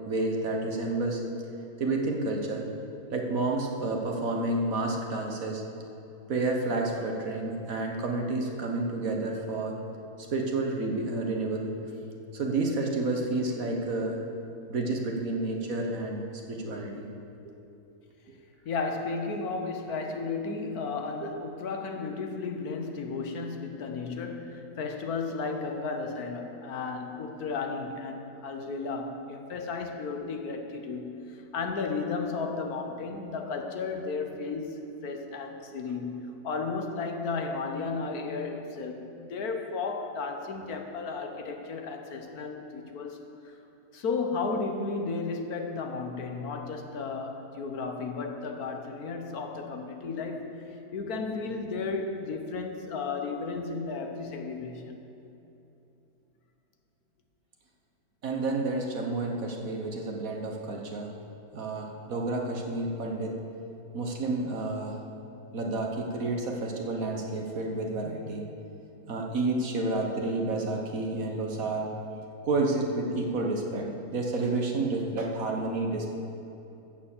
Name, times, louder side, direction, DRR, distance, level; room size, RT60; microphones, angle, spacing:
voice 1, 0.1-1.2 1.8-2.7 3.1-5.6 6.3-9.8 10.3-11.7 12.3-14.2 14.7-17.1 21.2-21.3 58.2-61.1 61.5-63.4 63.9-65.0 65.5-68.4 69.1-71.9 72.4-76.1, right 2 dB, 65° right, 1 dB, 1.5 m, -30 dB
voice 2, 18.6-43.2 43.4-43.5 43.9-50.6 50.9-55.0, left 4 dB, 70° left, 4 dB, 1.5 m, -34 dB
14.5 x 6.9 x 7.2 m, 2.9 s
omnidirectional pair, 1.6 m